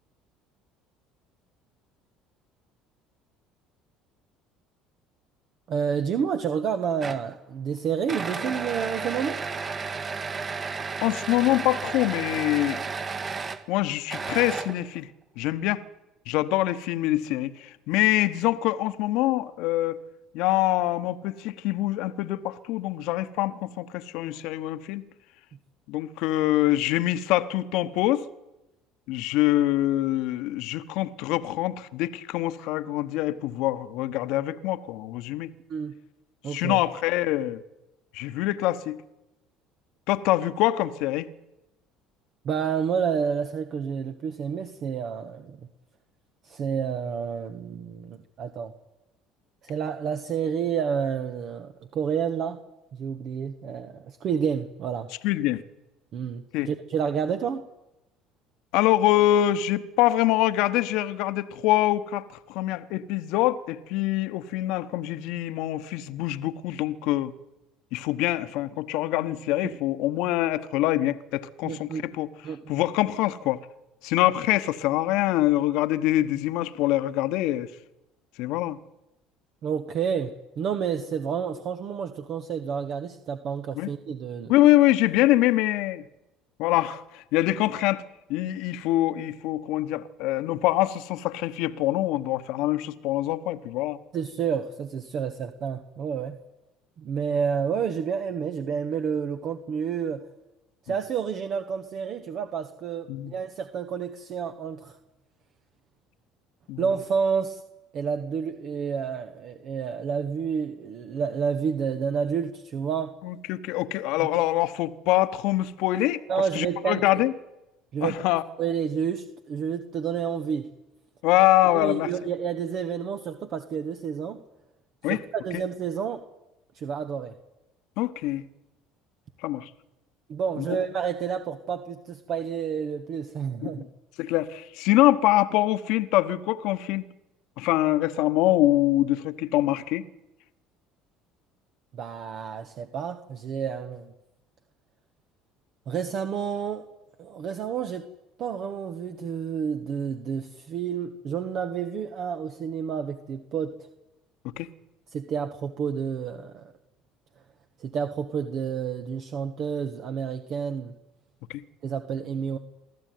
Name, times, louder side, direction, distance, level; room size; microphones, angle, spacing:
voice 1, 5.7-9.4 35.7-35.9 36.4-36.8 42.4-45.6 46.4-48.7 49.6-52.6 52.9-55.1 56.1-57.7 69.7-69.8 71.6-72.0 72.4-72.8 79.6-84.5 94.1-96.4 97.0-100.3 100.9-105.0 106.8-107.6 107.9-113.2 114.2-114.3 116.3-117.0 117.9-118.2 118.6-120.7 121.7-124.4 125.1-126.2 126.7-127.3 130.3-133.8 141.9-144.1 145.9-146.9 147.2-148.1 148.4-153.8 155.1-156.6 157.8-160.9 161.8-162.6, right 7 dB, 55° right, 1.4 m, -29 dB
sound 1, 7.0-7.3 8.1-13.6 14.1-15.0, right 4 dB, 35° right, 1.8 m, -33 dB
voice 2, 11.0-12.8 13.7-15.1 15.4-15.8 16.3-20.0 20.3-25.0 25.9-28.2 29.1-35.5 36.5-37.6 38.1-39.0 40.1-41.3 55.2-55.6 56.5-56.7 58.7-67.3 67.9-72.3 72.7-73.6 74.0-77.7 78.4-78.8 83.7-83.9 84.5-86.1 86.6-88.0 88.3-94.0 103.1-103.3 106.7-106.8 113.2-116.2 116.5-117.3 118.0-118.4 121.2-122.1 125.0-125.2 128.0-128.4 129.4-129.7 130.6-130.8 133.6-133.8 134.2-137.0 137.6-140.0 154.6-154.7 161.5-161.6, left 15 dB, 70° left, 1.1 m, -24 dB
24.0 x 14.0 x 9.4 m
hypercardioid pair, 75°, 0 cm